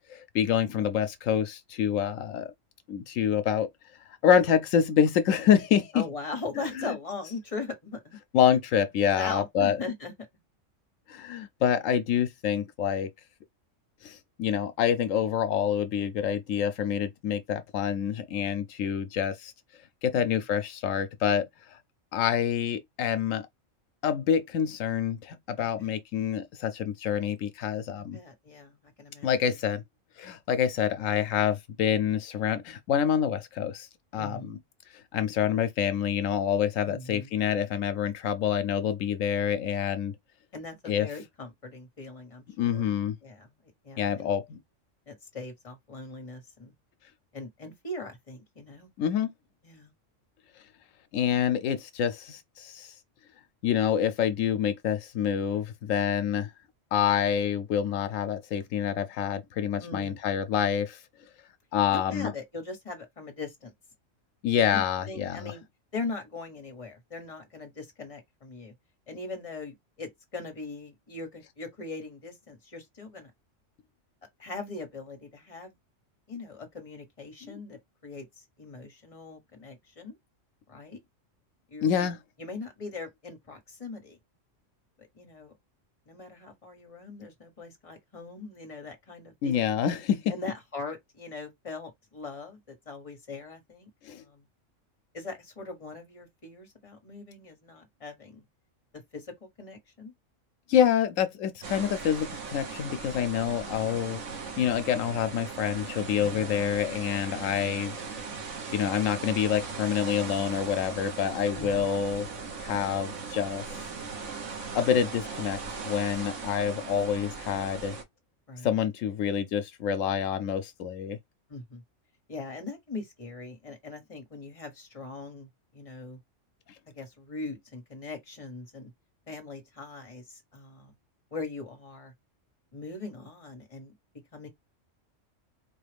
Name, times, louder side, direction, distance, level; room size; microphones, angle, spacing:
voice 1, 0.1-2.5 2.9-3.7 4.2-6.0 6.6-6.9 8.3-9.8 11.1-13.1 14.0-19.5 20.0-21.8 22.1-23.5 24.0-28.2 29.2-29.8 30.2-33.9 34.1-34.6 34.9-40.1 40.9-41.1 42.6-43.2 44.0-44.6 49.0-49.3 51.1-52.9 53.6-56.5 56.9-61.0 61.7-62.3 64.4-65.5 77.4-77.6 81.8-82.2 89.4-90.3 94.0-94.2 100.7-104.2 104.6-107.9 108.7-112.3 112.6-113.7 114.7-118.0 118.6-121.2, left 8 dB, 85° left, 1.0 m, -27 dB
voice 2, 5.9-8.2 9.2-10.1 11.7-12.0 20.1-20.3 25.6-26.0 27.9-29.6 34.2-34.6 36.8-37.3 40.5-42.8 43.2-44.3 45.1-46.7 47.3-48.9 49.6-49.9 59.8-60.2 61.9-63.7 64.7-65.6 65.9-68.7 69.1-73.3 74.4-75.7 76.3-80.2 80.7-81.0 81.7-82.1 82.4-84.2 85.0-85.5 86.1-90.0 90.3-94.5 95.1-98.4 99.1-99.3 99.6-100.1 106.2-106.5 111.6-111.9 118.5-118.7 121.5-121.8 122.3-126.2 126.9-128.9 129.3-130.9 131.3-132.1 132.7-133.9 134.3-134.5, left 3 dB, 30° left, 1.3 m, -40 dB
sound 1, 101.6-118.0, right 4 dB, 70° right, 1.4 m, -38 dB
4.3 x 2.4 x 3.3 m
omnidirectional pair, 1.3 m